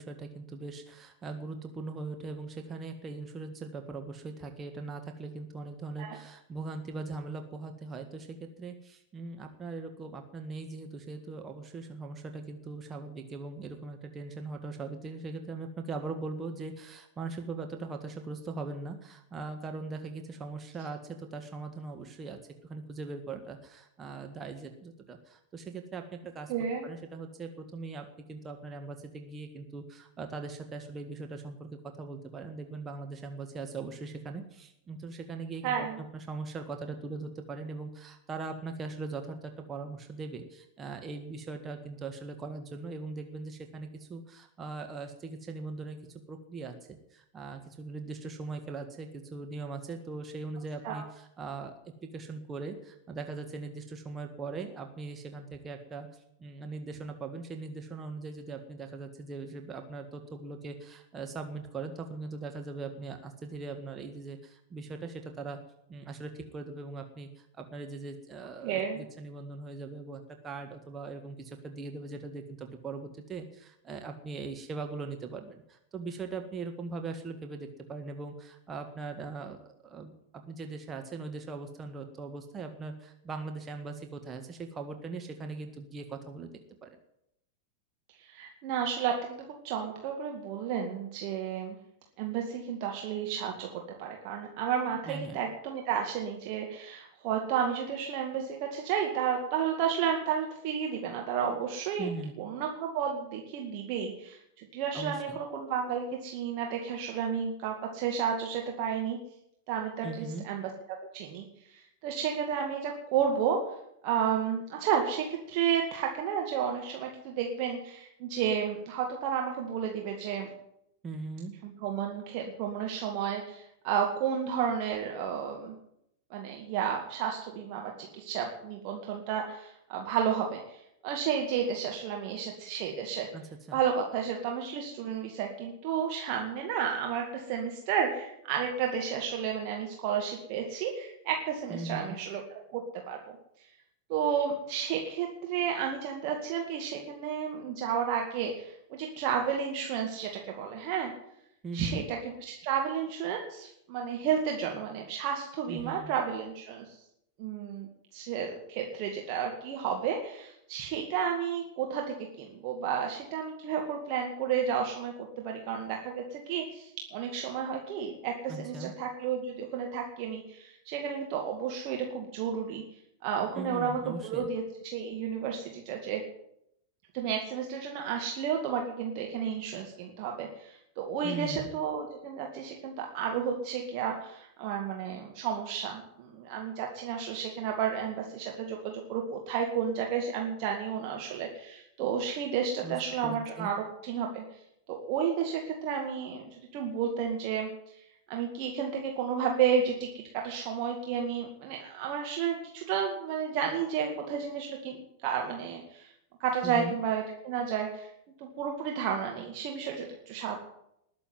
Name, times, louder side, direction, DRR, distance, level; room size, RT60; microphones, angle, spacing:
voice 1, 0.0-22.4 22.7-26.5 26.8-46.0 46.3-65.6 65.9-86.5 86.8-86.9 95.0-95.4 102.0-102.4 104.9-105.4 110.0-110.5 121.0-121.5 133.3-133.8 141.7-142.2 151.6-152.0 155.7-156.1 168.5-168.9 173.5-174.5 181.2-181.7 192.8-193.0 193.2-193.7 206.6-206.9, right 3 dB, 20° right, 5 dB, 1.7 m, -40 dB
voice 2, 26.5-26.9 35.6-36.0 50.8-51.0 68.6-69.0 88.2-91.8 92.2-102.1 102.4-109.2 109.7-110.7 111.1-113.6 114.0-120.5 121.6-125.7 126.3-133.3 133.7-143.2 144.1-151.1 151.7-156.9 157.4-162.0 162.4-172.8 173.2-176.2 177.1-194.4 194.9-197.7 198.3-206.1 206.4-208.1 208.4-210.6, right 7 dB, 45° right, 1 dB, 2.1 m, -32 dB
20.0 x 7.0 x 9.6 m, 0.78 s
figure-of-eight pair, 90°, 0 cm